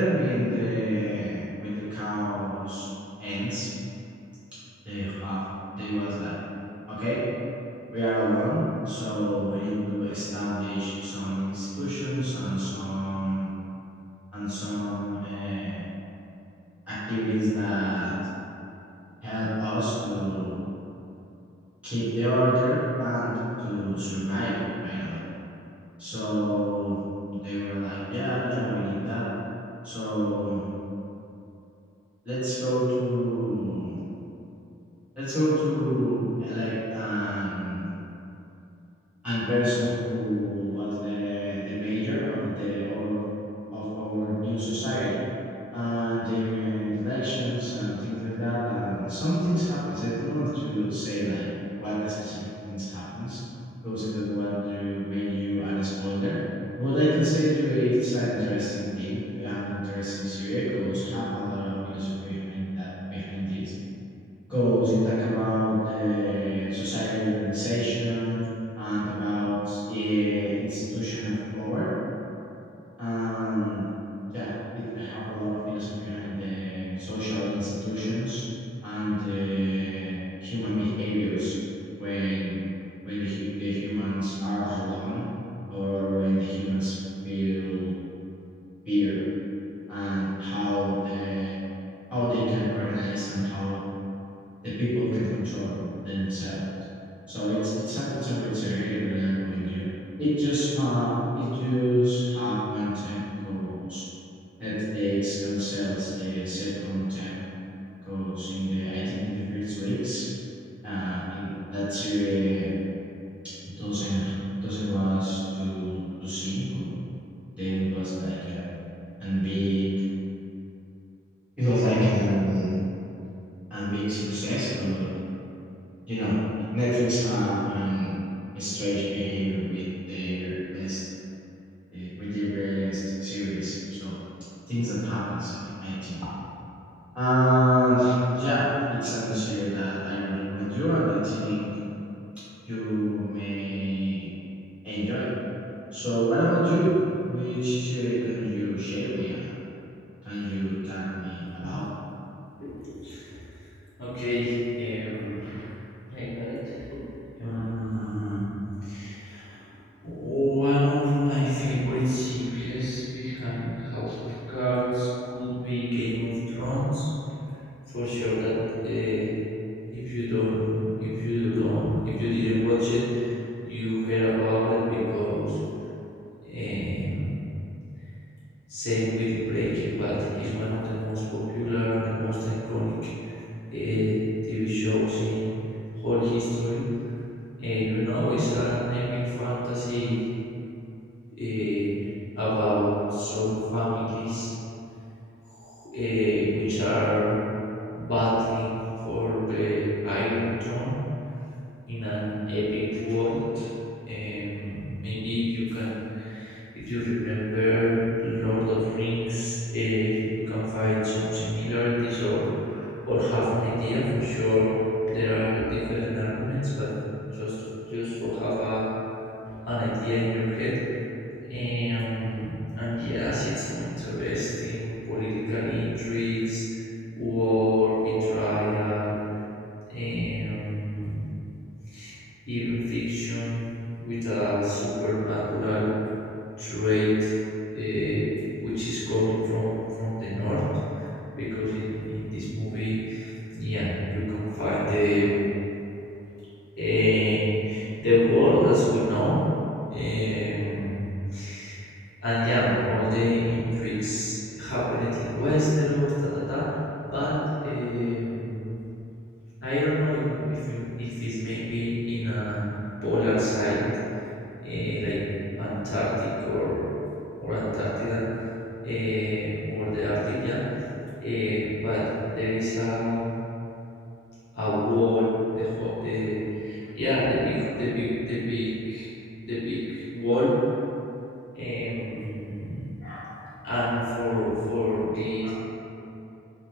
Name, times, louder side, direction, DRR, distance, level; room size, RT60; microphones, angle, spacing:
voice 1, 0.0-2.9 3.2-3.7 4.8-5.4 5.7-6.4 6.9-7.2 7.9-13.5 14.3-15.9 16.9-18.1 19.2-20.6 21.8-25.2 26.0-27.0 27.4-29.3 29.8-30.7 32.2-34.0 35.1-37.9 39.2-43.2 43.7-45.2 45.7-51.5 51.8-53.4 53.8-56.4 56.8-63.7 64.5-68.5 68.8-71.9 73.0-73.8 74.3-78.4 78.8-81.5 82.0-82.6 83.0-85.3 85.7-87.0 87.2-88.0 88.8-89.2 89.9-91.6 92.1-93.8 94.6-96.6 97.3-99.9 100.2-104.0 104.6-107.4 108.0-110.3 110.8-112.7 113.4-114.3 114.6-116.9 117.5-118.8 119.2-119.9 121.6-122.7 123.7-125.1 126.1-126.4 126.7-128.2 128.5-131.0 131.9-134.2 134.7-136.2 137.1-141.7 142.7-144.3 144.8-145.3 145.9-149.5 150.2-151.8, equal, 5° right, -15 dB, 1.0 m, -28 dB
voice 2, 152.6-153.4 154.0-155.7 156.1-157.0 157.4-158.4 158.8-159.6 160.0-167.1 167.9-168.6 168.8-169.3 169.9-175.6 176.4-177.4 178.7-182.9 183.2-183.4 183.7-185.6 186.0-187.1 187.6-190.3 191.3-191.9 192.4-194.5 195.5-197.4 197.9-200.9 201.9-203.7 204.1-216.9 217.2-217.5 217.8-219.2 219.6-226.8 227.1-229.2 229.9-231.3 231.9-232.2 232.5-233.6 233.9-235.9 236.6-237.4 237.7-238.3 238.6-240.6 240.9-241.1 241.3-245.4 246.8-249.4 249.9-251.0 251.3-251.8 252.2-258.9 259.6-263.8 264.1-264.3 264.6-265.2 265.6-266.8 267.4-270.8 271.2-273.3 274.5-279.1 279.4-280.5 281.5-285.5, left 1 dB, 55° left, -10 dB, 0.8 m, -27 dB
2.5 x 2.1 x 3.1 m, 2.8 s
head